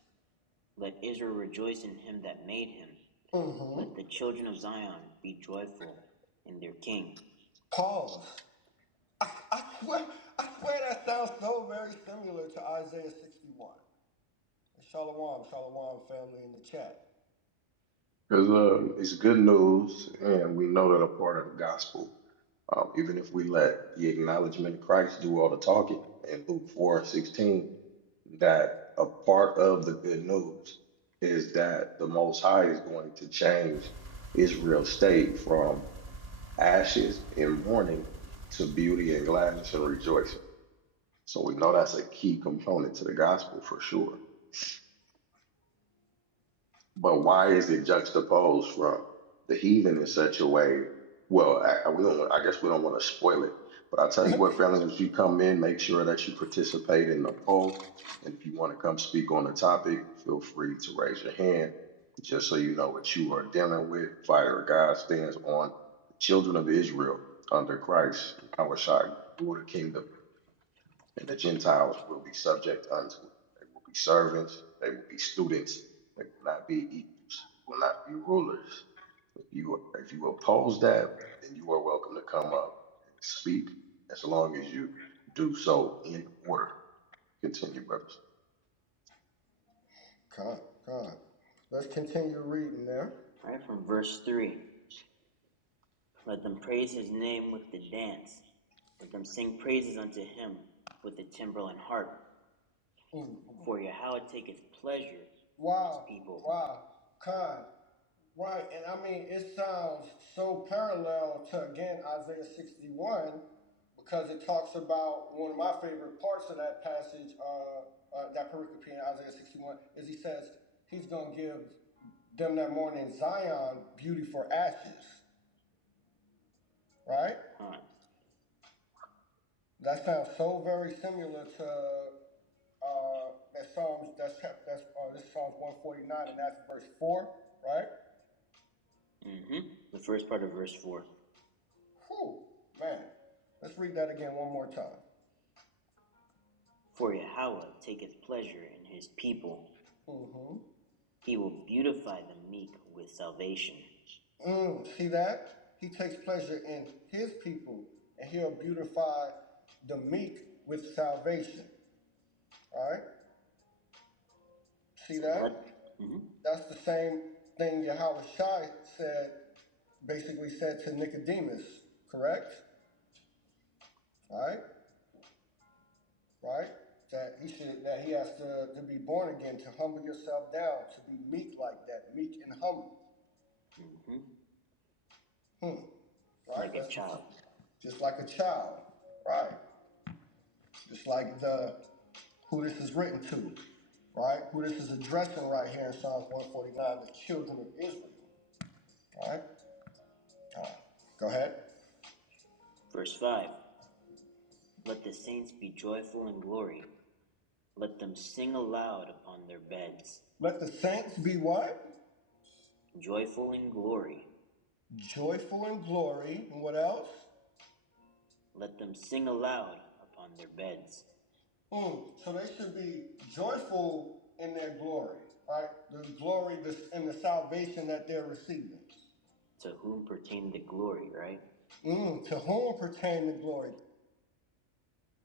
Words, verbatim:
Let Israel rejoice in him that made him. Mm-hmm. Let the children of Zion be joyful in their king. Pause. I, I swear, I swear that sounds so very similar to Isaiah sixty-one. And Shalom, Shalom family in the chat. Because uh, it's good news, and we know that a part of the gospel, um, even if we let the acknowledgement of Christ do all the talking in Luke four sixteen, that a part of the good news is that the Most High is going to change Israel's state from ashes and mourning to beauty and gladness and rejoicing. So we know that's a key component to the gospel for sure. But why is it juxtaposed from the heathen in such a way? Well, I, we don't. I guess we don't want to spoil it. But I'll tell you what, family, if you come in, make sure that you participate in the poll. And if you want to come speak on the topic, feel free to raise your hand, just so you know what you are dealing with. Fire of God stands on the children of Israel under Christ, our Shai, rule the kingdom. And the Gentiles will be subject unto it. They will be servants. They will be students. They will not be equals, will not be rulers. If you if you oppose that, then you are welcome to come up and speak, as long as you do so in order. Continue, brothers. God, God. Let's continue reading there. Right from verse three. Let them praise his name with the dance. Let them sing praises unto him with the timbrel and harp. Mm-hmm. For Yahweh taketh pleasure. Wow, people. Wow, Khan, right, and I mean, it sounds so parallel to, again, Isaiah sixty-one, because it talks about one of my favorite parts of that passage, uh, uh, that pericope in Isaiah sixty-one, is he says he's going to give them that mourn in Zion beauty for ashes, right? Huh. That sounds so very similar to Uh, that Psalms, that's that's uh, this Psalms one forty-nine, and that's verse four, right? Mm-hmm. The first part of verse four. Whew, man. Let's read that again one more time. For Yahweh taketh pleasure in his people. Mm-hmm. He will beautify the meek with salvation. Mm, see that? He takes pleasure in his people, and he'll beautify the meek with salvation. All right. See that? Mm-hmm. That's the same thing Yahweh Shai said, basically said to Nicodemus, correct? All right. Right? That he should, that he has to, to be born again, to humble yourself down, to be meek like that, meek and humble. Mm-hmm. Hmm. Right? Like That's a child. Just, just like a child. Right. Just like the who this is written to, right? Who this is addressing right here in Psalms one forty-nine, the children of Israel, right? All right, go ahead. Verse five, let the saints be joyful in glory. Let them sing aloud upon their beds. Let the saints be what? Joyful in glory. Joyful in glory, and what else? Let them sing aloud upon their beds. Mm, so they should be joyful in their glory, right? The glory and the salvation that they're receiving. To whom pertain the glory, right? Mm, to whom pertain the glory?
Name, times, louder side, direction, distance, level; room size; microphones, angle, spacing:
voice 1, 0.8-3.0 3.7-6.0 6.5-7.2 56.7-56.8 57.8-58.2 71.2-71.3 93.4-94.6 95.0-95.1 96.2-98.4 99.0-100.6 101.0-102.1 103.7-105.2 106.1-106.4 127.6-127.8 129.0-129.1 139.2-139.6 139.9-141.0 147.0-149.6 151.2-153.9 165.3-165.5 166.0-166.2 183.8-184.2 186.5-187.2 202.9-203.5 204.8-206.9 207.8-210.2 212.9-214.2 218.5-219.8 220.2-221.0 229.6-231.4, right 4 dB, 40° right, 1.0 m, -37 dB
voice 2, 3.3-3.9 7.7-8.4 9.2-13.8 14.8-17.0 39.1-39.2 41.5-41.8 54.2-54.5 77.4-77.5 79.0-79.1 81.2-81.3 83.2-83.3 85.0-85.1 89.9-91.2 91.7-93.2 99.0-99.1 103.1-103.7 105.6-106.1 106.4-106.9 107.2-107.7 108.4-113.4 114.1-120.5 120.9-121.7 122.0-125.2 127.1-127.4 128.6-128.7 129.8-132.2 132.8-137.3 137.6-138.0 141.8-142.5 142.7-143.3 143.6-145.0 150.1-150.6 154.4-155.6 155.8-157.9 158.2-159.4 159.7-160.4 160.7-161.7 162.5-163.1 163.9-164.1 164.5-164.6 165.0-165.5 166.4-167.2 167.6-169.4 170.0-171.8 172.1-172.6 173.8-173.9 174.3-174.7 175.1-175.3 176.4-176.8 177.1-182.9 183.7-183.8 185.6-185.9 186.5-187.2 187.8-190.2 190.7-193.8 194.1-198.2 199.1-201.6 202.0-202.1 202.6-202.9 204.0-204.5 204.9-205.0 210.4-211.9 212.4-212.7 214.9-217.2 217.6-217.7 218.0-218.1 220.1-220.2 221.7-224.1 224.4-229.1 231.7-233.8, left 2 dB, 35° left, 0.6 m, -36 dB
voice 3, 18.3-22.1 22.7-27.6 28.3-30.8 31.2-33.9 34.3-35.8 36.6-38.1 38.5-40.4 41.3-44.2 44.5-44.8 47.0-49.0 49.5-50.9 51.3-57.7 58.2-61.7 62.2-65.7 66.2-67.2 67.5-70.0 71.2-73.2 73.9-75.8 76.2-77.0 77.3-78.8 79.5-81.1 81.4-82.7 83.2-83.6 84.1-84.9 85.4-86.7 87.4-88.0, right 7 dB, 80° right, 1.2 m, -27 dB
sound 1, 33.7-40.4, right 1 dB, 55° right, 3.1 m, -45 dB
23.5 x 13.5 x 8.5 m
omnidirectional pair, 1.2 m